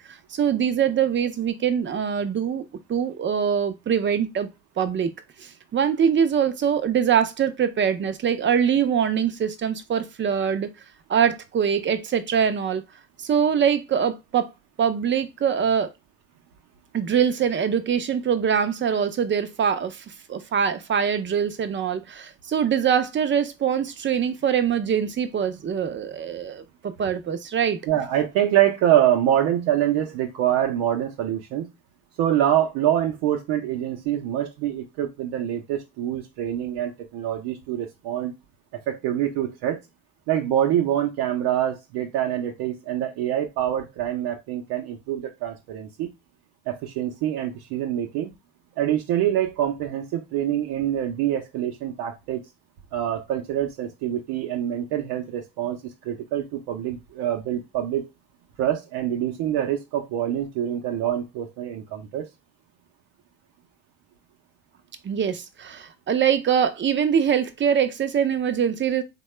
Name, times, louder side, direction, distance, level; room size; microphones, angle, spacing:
voice 1, 0.1-2.6 2.9-4.5 4.8-5.1 5.4-10.7 11.1-12.8 13.2-14.5 14.8-15.9 16.9-27.8 65.0-69.0, right 8 dB, 30° right, 0.5 m, -23 dB
voice 2, 27.9-31.7 32.2-38.3 38.7-39.8 40.3-46.1 46.7-48.3 48.8-52.4 52.9-58.1 58.6-62.3, right 11 dB, 65° right, 0.7 m, -25 dB
3.5 x 2.2 x 3.1 m
hypercardioid pair, 70°, 40 cm